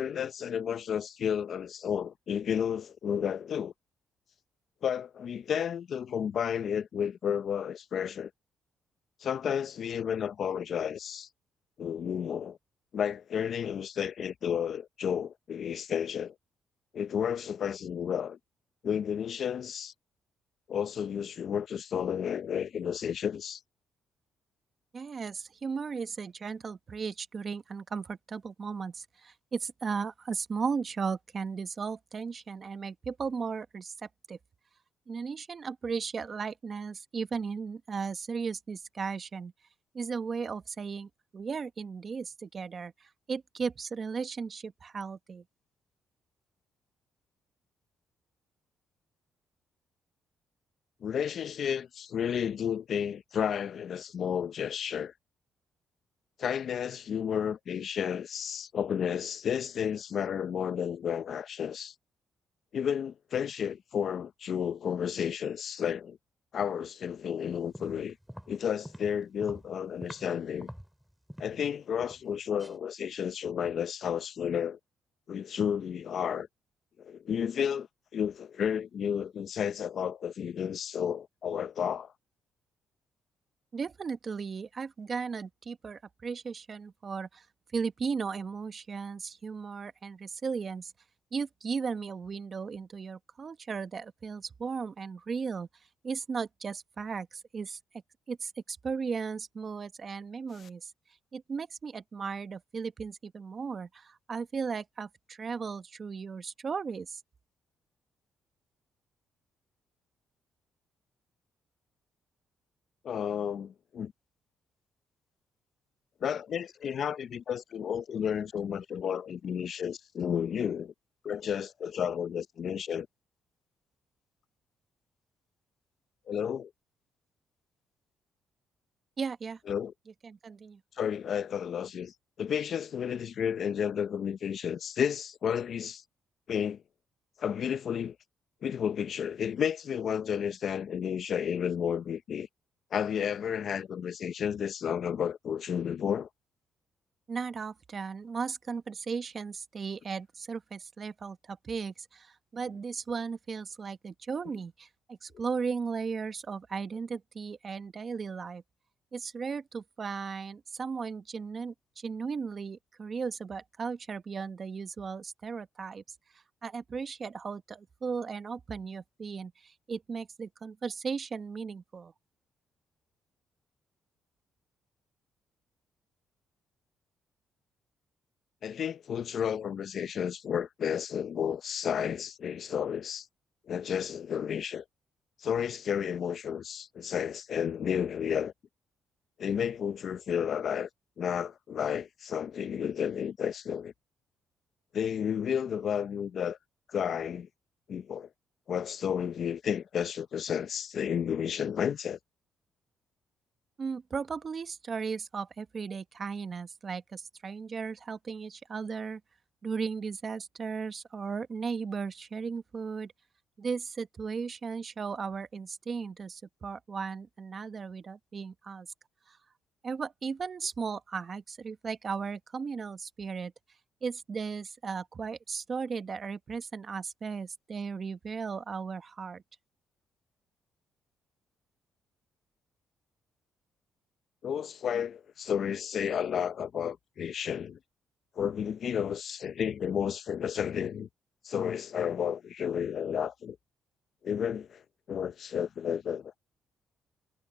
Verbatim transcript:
That's an emotional skill on its own. Filipinos know that too. But we tend to combine it with verbal expression. Sometimes we even apologize to humor, like turning a mistake into a joke with extension. It works surprisingly well. The Indonesians also use humor to stolen and conversations. Yes, humor is a gentle bridge during uncomfortable moments. It's uh, a small joke can dissolve tension and make people more receptive. Indonesian appreciate lightness even in a serious discussion. Is a way of saying we are in this together. It keeps relationship healthy. Relationships really do think thrive in a small gesture. Kindness, humor, patience, openness, these things matter more than grand actions. Even friendship formed through conversations like ours can feel meaningful way because they're built on understanding. I think cross-cultural conversations remind us how similar we truly are. Do you feel you've heard new insights about the Philippines so our talk? Definitely, I've gained a deeper appreciation for Filipino emotions, humor, and resilience. You've given me a window into your culture that feels warm and real. It's not just facts, it's, ex- it's experience, moods, and memories. It makes me admire the Philippines even more. I feel like I've traveled through your stories. Um, that makes me happy because we also learned so much about Indonesians through you, not just the travel destination. Hello? Yeah, yeah, Hello? you can continue. Sorry, I thought I lost you. The patience, community spirit, and gentle communications. These qualities paint a beautifully beautiful picture. It makes me want to understand Indonesia even more deeply. Have you ever had conversations this long about culture before? Not often. Most conversations stay at surface level topics, but this one feels like a journey, exploring layers of identity and daily life. It's rare to find someone genu- genuinely curious about culture beyond the usual stereotypes. I appreciate how thoughtful and open you've been. It makes the conversation meaningful. I think cultural conversations work best when both sides bring stories, not just information. Stories carry emotions, insights, and live reality. They make culture feel alive, not like something written in textbook. They reveal the value that guide people. What story do you think best represents the Indonesian mindset? Mm, probably stories of everyday kindness, like a strangers helping each other during disasters or neighbors sharing food. These situations show our instinct to support one another without being asked. Ev- Even small acts reflect our communal spirit. It's this uh, quiet story that represent us best. They reveal our heart. Those quiet stories say a lot about nation. For Filipinos, I think the most representative stories are about joy and laughter. Even more self-reliant.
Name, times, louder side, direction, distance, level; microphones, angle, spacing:
voice 1, 0.0-3.7 4.8-8.3 9.2-11.3 11.8-12.6 12.9-16.3 16.9-18.4 18.8-19.9 20.7-23.6 51.0-55.1 56.4-61.9 62.7-66.2 66.5-68.2 68.5-70.7 71.4-74.8 75.3-76.5 77.0-77.9 78.1-82.1 113.0-114.1 116.2-120.9 121.2-123.1 126.3-126.7 129.7-129.9 131.0-136.0 136.5-136.8 137.4-138.2 138.6-142.5 142.9-146.3 178.6-183.3 183.7-184.8 185.4-188.5 189.4-190.9 191.2-193.9 194.9-196.6 196.9-197.5 197.9-198.3 198.7-202.2 234.4-237.8 238.4-241.1 241.4-243.6 244.2-244.8 245.1-246.3, left 8 dB, 60° left, 0.6 m, -32 dB
voice 2, 24.9-34.4 35.1-39.5 39.9-45.4 83.7-87.5 87.7-90.9 91.3-95.7 96.0-97.8 98.3-100.9 101.3-107.2 129.2-129.6 130.2-130.8 147.3-158.6 159.1-166.0 166.6-172.1 203.8-209.2 209.6-213.1 213.6-218.9 219.3-219.4 219.8-223.5 224.0-229.4, right 5 dB, 40° right, 1.2 m, -36 dB
sound 1, 67.6-70.3 70.6-71.6 72.0-72.3 72.6-72.8, equal, ahead, 3.0 m, -46 dB
cardioid pair, 90°, 0 cm